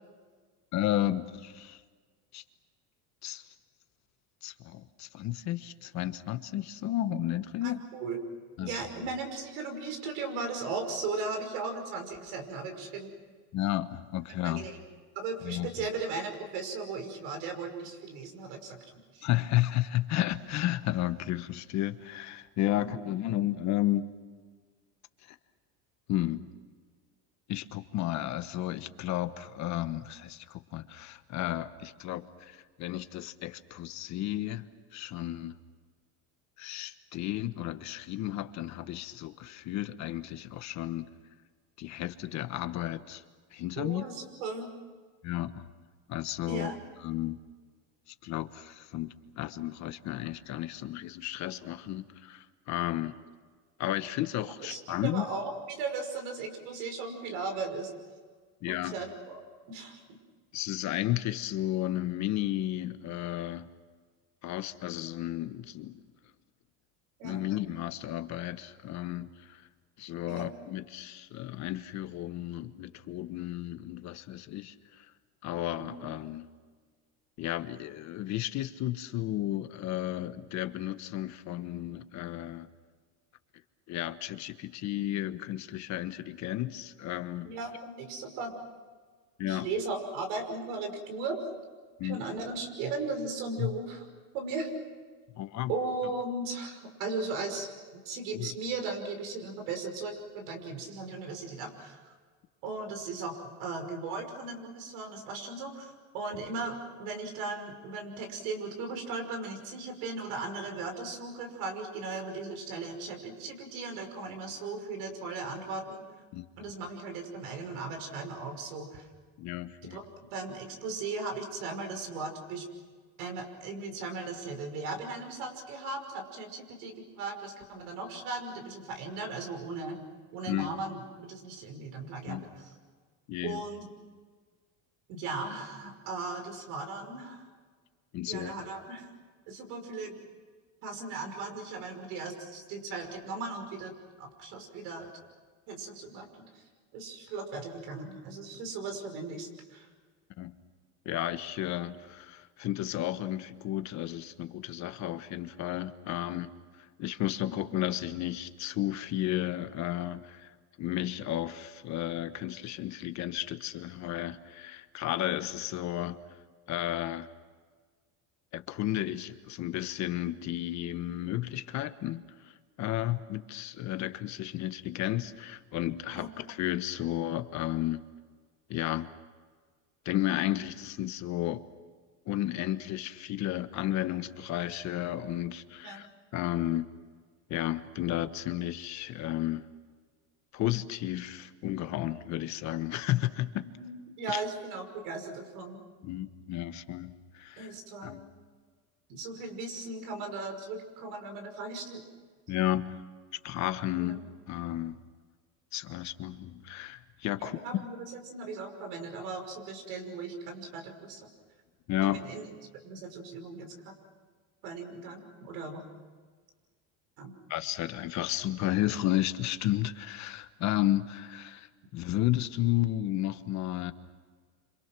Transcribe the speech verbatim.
Äh, zwanzig, zweiundzwanzig so um den Dreh. Ah, cool. Ja, Also in meinem Psychologiestudium war das auch so, da habe ich ja auch 'ne zwanzig Seitenarbeit geschrieben. Ja, okay. Angenehm. Aber f Ja. speziell bei dem einen Professor, wo ich war, der wollte nicht viel lesen, hat er gesagt. Okay, verstehe. Ja, keine Ahnung. Ähm, hm. Ich guck mal, also ich glaube, ähm, was heißt, ich guck mal, äh, ich glaube, wenn ich das Exposé schon stehen oder geschrieben habe, dann habe ich so gefühlt eigentlich auch schon die Hälfte der Arbeit hinter mir. Oh, super. Ja, also Ja. ähm, ich glaube, von also brauche ich mir eigentlich gar nicht so einen riesen Stress machen. Ähm, aber ich finde es auch Ich finde aber spannend. auch wieder, dass dann das Exposé schon viel Arbeit ist. Und Ja, sehr es ist eigentlich so eine Mini, äh, Aus, also so, ein, so eine ja, Mini-Masterarbeit, ähm, so ja. mit äh, Einführung und Methoden und was weiß ich. Aber ähm, ja, wie, wie stehst du zu äh, der Benutzung von äh, ja, ChatGPT, künstlicher Intelligenz? Ähm, Ja, finde ich super. Ich ja, lese auch Arbeit und Korrektur von hm. anderen Studierenden, das ist so 'n Beruf von mir. Oh, wow. Und also so als sie geben's mir, dann gebe ich sie dann verbessert zurück und dann geben sie's an die Universität ab. Und das ist auch, äh, gewollt von den Professoren, das passt schon so. Und immer, wenn ich dann über 'n Text irgendwo drüber stolper, wenn ich nicht sicher bin oder andere Wörter suche, frage ich genau über diese Stelle in ChatGPT und dann kommen immer so viele tolle Antworten. Und das mache ich halt jetzt beim eigenen Arbeitsschreiben auch so. Ja, Die Pro beim Exposé habe ich zweimal das Wort besch einmal irgendwie zweimal dasselbe Verb in einem Satz gehabt, habe ChatGPT gefragt: „Was kann man da noch schreiben?“ Und ein bisschen verändert, also ohne ohne hm. Namen, damit das nicht irgendwie dann Plagiat wird. Yeah. Und ja, äh, das war dann Und ja, so, da hat er super viele passende Antworten. Ich habe einfach die erst die zweite genommen und wieder abgeschlossen, wieder Text dazu gemacht. Ist flott weitergegangen. Also für sowas verwende ich's. ja. Ja, ich äh, finde das auch irgendwie gut. Also es ist eine gute Sache auf jeden Fall. Ähm, ich muss nur gucken, dass ich nicht zu viel äh, mich auf äh, künstliche Intelligenz stütze, weil gerade ist es so, äh, erkunde ich so ein bisschen die Möglichkeiten äh, mit äh, der künstlichen Intelligenz und habe gefühlt so, ähm, ja, denke mir eigentlich, das sind so unendlich viele Anwendungsbereiche und Ja. ähm, ja, bin da ziemlich ähm, positiv umgehauen, würde ich sagen. Ja, ich bin auch begeistert davon. Hm, ja, voll. Ist toll. So viel Wissen kann man da zurückbekommen, wenn man eine Frage stellt. Ja, Sprachen, ähm, das alles machen. Ja, cool. Sprachen übersetzen habe ich auch verwendet, aber auch so bei Stellen, wo ich gerade nicht weiter wusste. Ja. In, in, in Übersetzungsübung jetzt gerade vor einigen Tagen oder Wochen. Ja. Das ist halt einfach super hilfreich, das stimmt. Ähm, würdest du noch mal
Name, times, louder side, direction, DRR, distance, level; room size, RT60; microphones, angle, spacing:
voice 1, 0.7-1.8 2.3-2.4 3.2-3.4 4.4-7.8 8.6-8.8 13.5-14.7 15.4-15.7 19.2-24.1 26.1-26.4 27.5-34.6 34.9-35.5 36.6-41.1 41.8-43.2 43.5-44.1 45.2-45.7 46.1-46.7 47.0-47.4 48.2-53.2 53.8-55.2 58.6-58.9 60.5-63.7 64.4-66.0 67.2-69.6 70.0-74.7 75.4-76.5 77.4-82.7 83.9-87.5 89.4-89.7 92.0-92.2 93.6-93.7 95.4-95.7 98.3-98.5 116.3-116.5 119.4-120.0 130.5-130.7 132.3-132.5 133.3-133.6 138.1-138.5 150.4-150.5 151.0-156.5 157.0-160.5 160.8-166.2 166.7-167.3 168.5-172.2 172.8-178.0 178.7-179.1 180.0-181.6 182.3-186.1 186.3-186.9 187.5-189.6 190.5-193.7 194.3-194.4 196.0-197.7 198.0-198.3 202.5-203.0 203.4-204.2 204.5-205.0 205.7-207.8 211.9-212.2 217.5-221.7 221.9-223.9, left 14 dB, 50° left, 10 dB, 1.3 m, -33 dB
voice 2, 7.6-8.2 8.6-13.1 14.4-14.8 15.2-18.8 19.1-19.3 22.7-23.0 43.8-44.7 46.5-46.8 54.7-57.9 58.7-59.4 59.7-60.0 67.2-67.5 70.3-70.5 75.8-75.9 87.4-88.5 89.4-91.4 92.0-94.0 94.3-94.7 95.7-102.1 102.6-116.0 116.6-119.1 119.9-122.7 123.2-130.0 130.3-132.7 133.4-133.9 135.1-137.4 138.2-139.1 139.5-140.2 140.8-143.9 144.2-145.1 145.7-146.6 146.9-149.9 157.5-157.7 176.1-176.3 185.8-186.0 193.6-195.8 197.6-198.3 199.1-202.0 204.0-204.2 207.4-211.3 212.0-212.4 212.8-213.9 214.6-215.8 217.2-217.3, right 3 dB, 75° right, 5 dB, 5.8 m, -37 dB
29.0 x 26.5 x 6.1 m, 1.5 s
cardioid pair, 140°, 36 cm